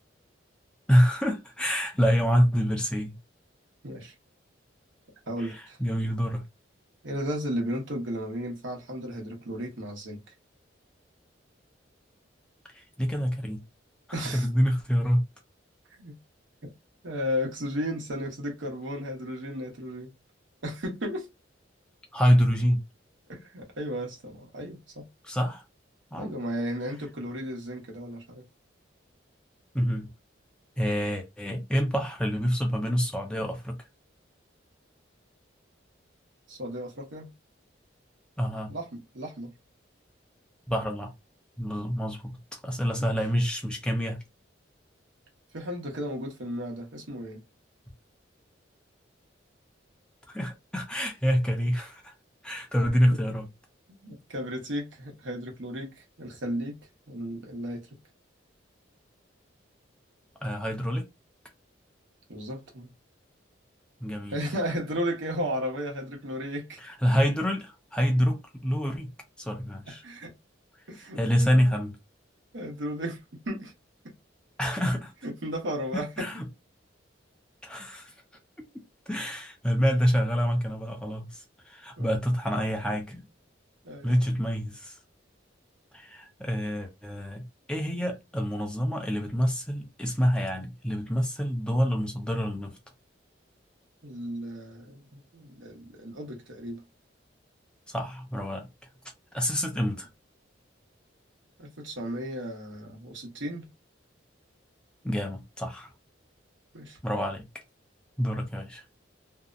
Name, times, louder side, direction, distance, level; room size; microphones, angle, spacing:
voice 1, 0.9-3.1 5.4-5.5 5.8-6.4 12.7-13.6 14.1-15.2 22.1-22.8 25.2-25.6 26.1-26.3 29.7-30.1 30.8-33.7 38.4-38.7 40.7-41.1 41.6-42.4 42.6-44.2 50.3-52.1 52.4-53.5 60.4-61.1 64.0-64.4 66.8-69.1 69.4-70.0 71.2-71.9 74.6-75.1 76.2-76.4 77.6-78.1 79.1-83.3 84.0-85.0 85.9-92.7 97.9-98.7 99.3-100.1 105.0-105.9 107.0-107.4 108.2-108.8, equal, 5° left, 0.5 m, -27 dB
voice 2, 3.8-4.1 5.3-5.8 7.0-10.2 14.1-14.5 16.0-16.1 17.0-20.1 20.6-21.3 23.3-25.0 26.2-28.4 36.5-37.3 38.7-39.5 43.0-43.2 45.5-47.4 53.0-53.2 53.9-56.8 57.1-57.8 62.3-62.9 64.3-66.8 70.0-70.3 70.9-71.8 72.5-73.2 73.5-73.7 75.2-76.3 82.0-82.2 83.8-84.3 94.0-96.8 101.6-103.7 106.7-107.0, equal, 80° right, 1.0 m, -34 dB
2.7 x 2.1 x 2.5 m
head